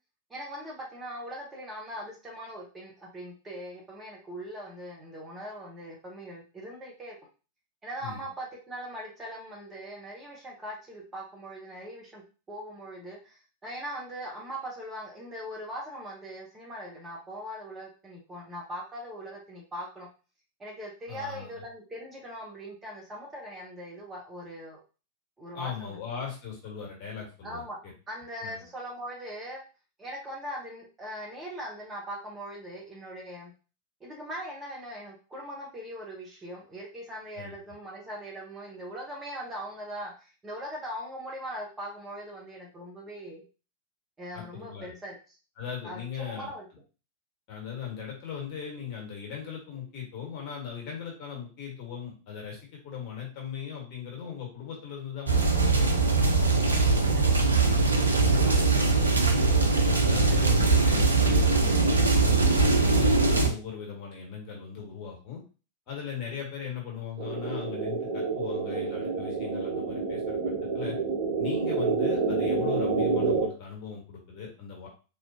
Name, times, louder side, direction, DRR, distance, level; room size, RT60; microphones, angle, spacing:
voice 1, 0.3-7.2 7.8-20.1 20.6-24.8 25.4-26.0 27.4-27.8 28.1-29.6 30.0-33.5 34.0-43.4 44.2-45.1 45.8-46.0 46.3-46.7 56.1-57.4 58.0-58.7, equal, 15° right, -3 dB, 1.3 m, -40 dB
voice 2, 21.1-21.6 25.5-27.6 28.4-28.6 37.4-37.5 44.3-44.9 45.6-46.5 47.5-56.6 59.6-65.4 65.9-70.4 70.7-71.0 71.4-74.9, left 7 dB, 40° left, -1 dB, 1.7 m, -39 dB
sound 1, 55.3-63.5, right 3 dB, 80° right, 0.5 m, -22 dB
sound 2, 67.2-73.5, right 4 dB, 45° right, 1.0 m, -28 dB
4.0 x 3.0 x 2.8 m, 0.34 s
figure-of-eight pair, 90°, 0 cm